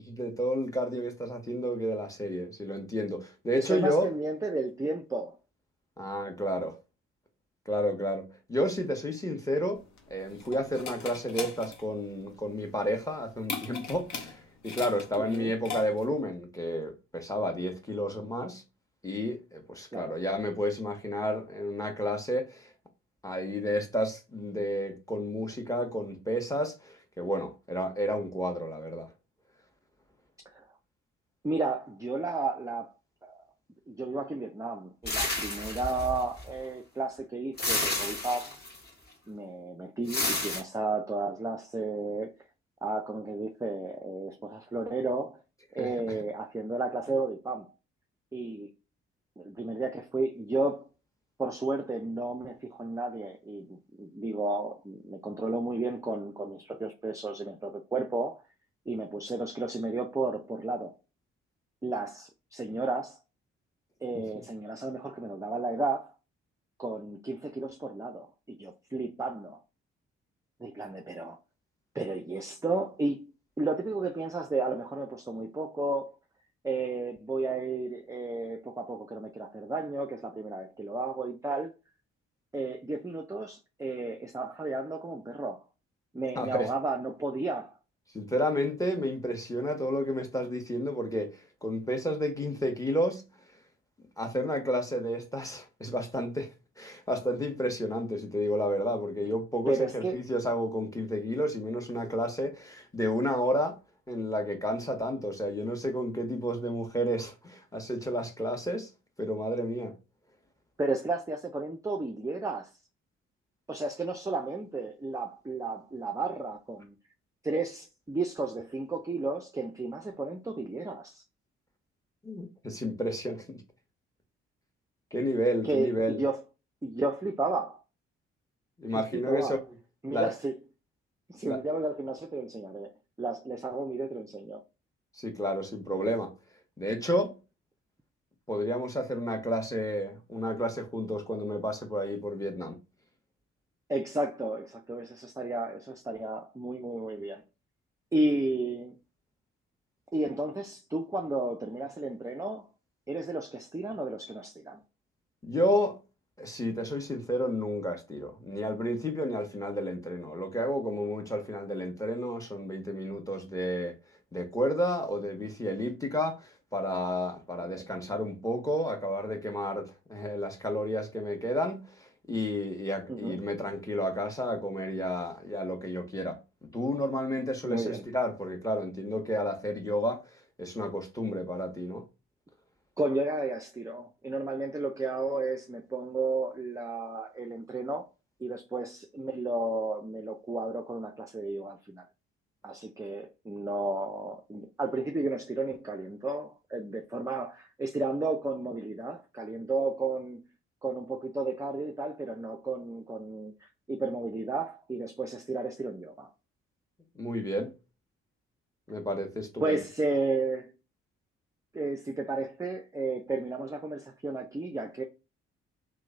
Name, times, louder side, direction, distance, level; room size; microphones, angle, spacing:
voice 1, 0.2-4.1 6.0-6.7 7.7-9.8 10.1-18.6 19.0-22.7 23.2-29.1 45.8-46.2 64.1-64.2 86.4-86.7 88.1-93.2 94.2-96.5 96.8-103.8 104.1-108.9 109.2-109.9 122.2-123.6 125.1-126.2 128.8-129.6 130.1-130.3 131.4-131.6 135.2-136.3 136.8-137.4 138.5-142.7 155.4-156.0 156.4-163.9 164.3-176.4 176.7-180.2 180.6-182.0 207.1-207.7 208.9-209.8, equal, 10° left, 1.1 m, -31 dB
voice 2, 3.5-5.4 15.2-15.5 19.9-20.2 30.5-30.6 31.4-32.9 33.2-33.4 33.9-38.6 39.3-42.3 42.8-45.4 45.7-47.7 48.3-48.7 49.4-50.9 51.4-58.4 58.9-60.9 61.8-63.2 64.0-66.1 66.8-69.6 70.6-71.4 71.9-73.3 73.6-76.1 76.6-81.7 82.5-85.6 86.1-87.7 99.7-100.2 110.8-112.7 113.7-116.9 117.4-121.2 125.6-126.4 126.8-127.8 128.9-129.6 130.0-130.5 131.3-132.9 133.2-134.6 143.9-147.4 148.1-148.9 150.1-152.7 153.1-154.8 167.7-167.9 173.1-173.4 177.6-178.0 183.0-188.1 188.4-192.1 192.6-200.4 200.8-203.5 203.9-206.3 209.6-210.7 211.7-215.0, right 2 dB, 10° right, 0.5 m, -33 dB
sound 1, 9.8-16.2, left 6 dB, 55° left, 0.9 m, -40 dB
sound 2, 35.0-36.5 37.6-38.8 40.1-40.6, left 2 dB, 30° left, 1.4 m, -31 dB
2.9 x 2.2 x 3.7 m
hypercardioid pair, 40°, 34 cm